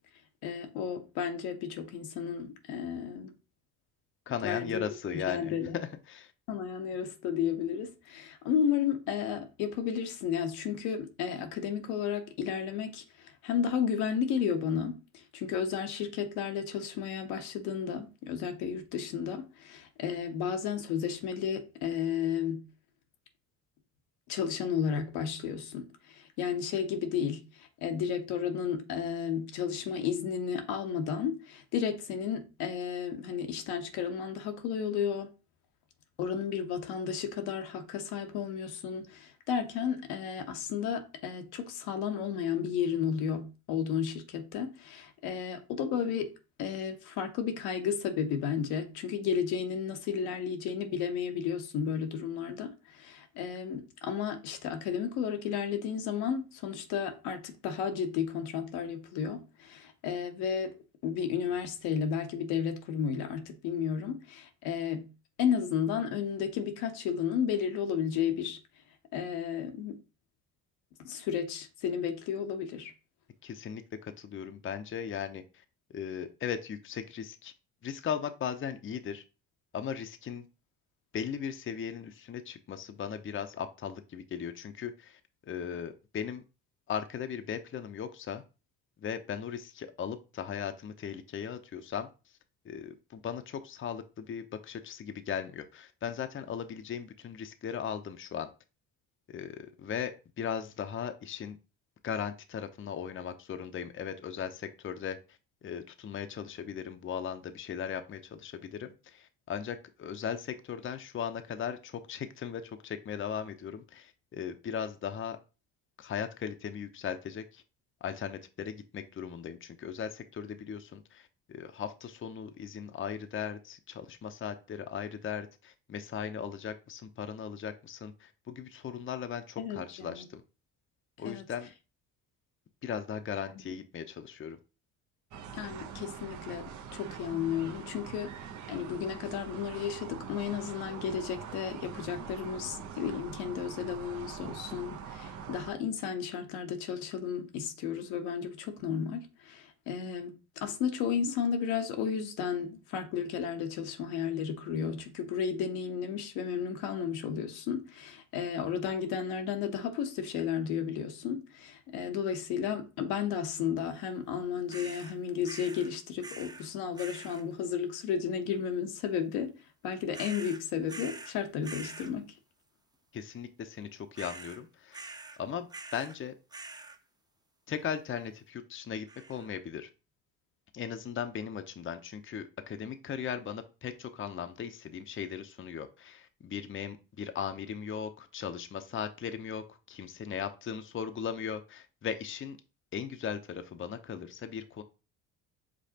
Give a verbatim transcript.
Eee, o bence birçok insanın, eee, Kanayan verdiği yarası yani. mücadele. Kanayan yarası da diyebiliriz. Ama umarım, eee, yapabilirsin. Yani çünkü, eee, akademik olarak ilerlemek hem daha güvenli geliyor bana. Çünkü özel şirketlerle çalışmaya başladığında, özellikle yurt dışında, eee, bazen sözleşmeli, eee, çalışan olarak başlıyorsun. Yani şey gibi değil, eee, direkt oranın, eee, çalışma iznini almadan direkt senin, eee, hani, işten çıkarılman daha kolay oluyor. Oranın bir vatandaşı kadar hakka sahip olmuyorsun derken, eee, aslında, eee, çok sağlam olmayan bir yerin oluyor olduğun şirkette. Eee, o da böyle bir, eee, farklı bir kaygı sebebi bence. Çünkü geleceğinin nasıl ilerleyeceğini bilemeyebiliyorsun böyle durumlarda. Emm, ama işte akademik olarak ilerlediğin zaman sonuçta artık daha ciddi kontratlar yapılıyor. Eee, ve bir üniversiteyle, belki bir devlet kurumuyla artık bilmiyorum. Eee, en azından önündeki birkaç yılının belirli olabileceği bir, eee, süreç seni bekliyor olabilir. Kesinlikle katılıyorum. Bence yani e, evet, yüksek risk. Risk almak bazen iyidir. Ama riskin belli bir seviyenin üstüne çıkması bana biraz aptallık gibi geliyor. Çünkü e, benim arkada bir B planım yoksa ve ben o riski alıp da hayatımı tehlikeye atıyorsam e, bu bana çok sağlıklı bir bakış açısı gibi gelmiyor. Ben zaten alabileceğim bütün riskleri aldım şu an. Ee, ve biraz daha işin garanti tarafına oynamak zorundayım. Evet, özel sektörde e, tutunmaya çalışabilirim. Bu alanda bir şeyler yapmaya çalışabilirim. Ancak özel sektörden şu ana kadar çok çektim ve çok çekmeye devam ediyorum. Ee, biraz daha hayat kalitemi yükseltecek alternatiflere gitmek durumundayım. Çünkü özel sektörde biliyorsun, e, hafta sonu izin ayrı dert, çalışma saatleri ayrı dert, mesaini alacak mısın, paranı alacak mısın? Bu gibi sorunlarla ben çok Evet ya. karşılaştım. O Evet. yüzden biraz daha garantiye gitmeye çalışıyorum. Yani kesinlikle çok iyi anlıyorum. Çünkü hani bugüne kadar bunları yaşadık ama en azından gelecekte yapacaklarımız, ne bileyim, kendi özel alanımız olsun. Daha insani şartlarda çalışalım istiyoruz ve bence bu çok normal. Ee, aslında çoğu insan da biraz o yüzden farklı ülkelerde çalışma hayalleri kuruyor. Çünkü burayı deneyimlemiş ve memnun kalmamış oluyorsun. Ee, oradan gidenlerden de daha pozitif şeyler duyabiliyorsun. Ee, dolayısıyla ben de aslında hem Almanca'ya hem İngilizce'ye geliştirip o, bu sınavlara şu an bu hazırlık sürecine girmemin sebebi, belki de en büyük sebebi, şartları değiştirmek. Kesinlikle seni çok iyi anlıyorum. Ama bence tek alternatif yurt dışına gitmek olmayabilir. En azından benim açımdan. Çünkü akademik kariyer bana pek çok anlamda istediğim şeyleri sunuyor. Bir mem bir amirim yok, çalışma saatlerim yok, kimse ne yaptığımı sorgulamıyor ve işin en güzel tarafı bana kalırsa bir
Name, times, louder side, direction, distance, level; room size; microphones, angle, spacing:
voice 1, 0.4-3.3 4.4-4.8 5.1-5.8 6.5-22.6 24.3-35.3 36.2-46.3 46.6-60.7 61.0-65.1 65.4-68.6 69.1-70.0 71.0-72.9 129.6-130.3 131.2-131.4 135.5-169.5 169.8-172.3, left 8 dB, 80° left, 0.8 m, -33 dB
voice 2, 4.3-6.3 73.4-75.4 75.9-77.5 77.8-79.2 79.7-80.5 81.1-86.4 86.9-88.4 89.0-92.1 92.6-98.5 99.3-101.6 102.0-105.2 105.6-115.4 116.0-117.6 118.0-130.4 131.2-131.7 132.8-134.6 173.1-176.3 177.7-179.9 180.7-192.6 192.9-194.8, left 8 dB, 35° left, 0.6 m, -38 dB
sound 1, 135.3-145.7, right 7 dB, 50° right, 0.7 m, -44 dB
sound 2, 164.7-165.1 165.4-165.9 166.2-166.7 166.9-167.4 170.1-171.3 171.6-172.1 174.1-174.6 174.9-175.4 175.7-176.2 176.5-177.0 179.1-179.5, right 3 dB, 10° right, 0.4 m, -45 dB
5.2 x 3.4 x 2.8 m
supercardioid pair, 70°, 38 cm